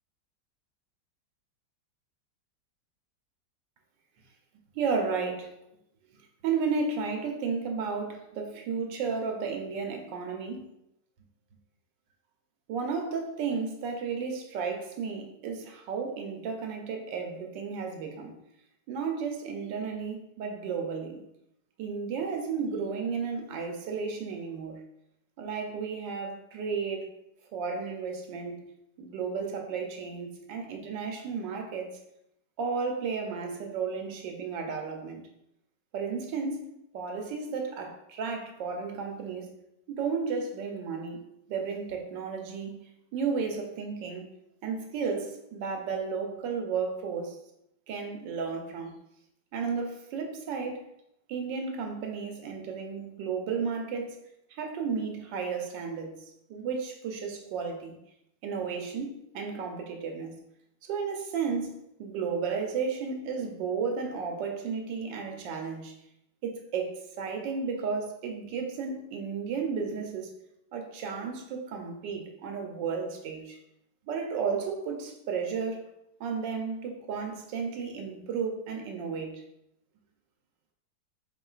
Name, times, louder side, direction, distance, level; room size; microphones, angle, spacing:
voice 1, 4.7-5.5 6.4-10.6 12.7-18.3 18.9-21.2 21.8-24.8 25.4-27.1 27.5-28.6 29.0-31.9 32.6-35.2 35.9-39.5 39.9-41.2 41.5-42.8 43.1-44.3 44.6-47.4 47.9-48.9 49.5-50.8 51.3-54.2 54.5-56.2 56.5-58.0 58.4-60.4 60.8-65.9 66.4-70.3 70.7-73.6 74.1-75.8 76.2-79.4, right 5 dB, 85° right, 1.4 m, -33 dB
4.5 x 3.7 x 2.4 m
omnidirectional pair, 1.9 m